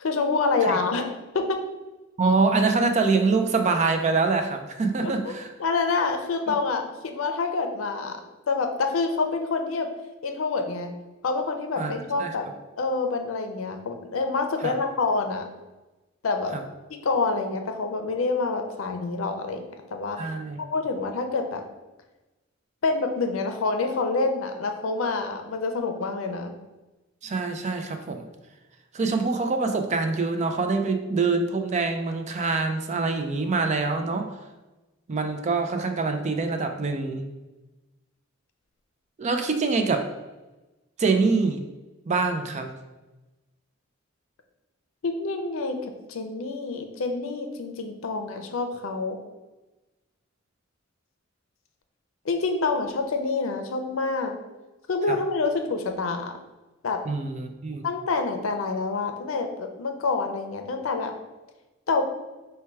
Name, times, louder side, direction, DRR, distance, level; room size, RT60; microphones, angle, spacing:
voice 1, 0.0-1.1 1.3-1.6 5.0-5.3 5.6-8.2 8.5-9.9 10.2-10.9 11.2-12.5 12.8-15.5 16.2-16.5 17.0-19.6 19.9-20.3 20.7-21.6 22.8-26.5 45.0-45.8 46.1-49.2 52.2-54.3 54.9-56.3 56.8-57.0 57.8-61.1 61.9-62.0, left 3 dB, 80° left, 5 dB, 0.5 m, -27 dB
voice 2, 2.2-5.5 6.5-6.6 11.8-11.9 12.2-12.3 14.6-14.7 16.5-16.6 20.2-20.6 27.2-28.3 28.9-34.3 35.1-37.3 39.2-40.0 41.0-41.6 42.1-42.7 55.1-55.2 57.1-57.8, right 4 dB, 35° right, 6 dB, 0.4 m, -25 dB
4.3 x 2.2 x 4.6 m, 1.1 s
head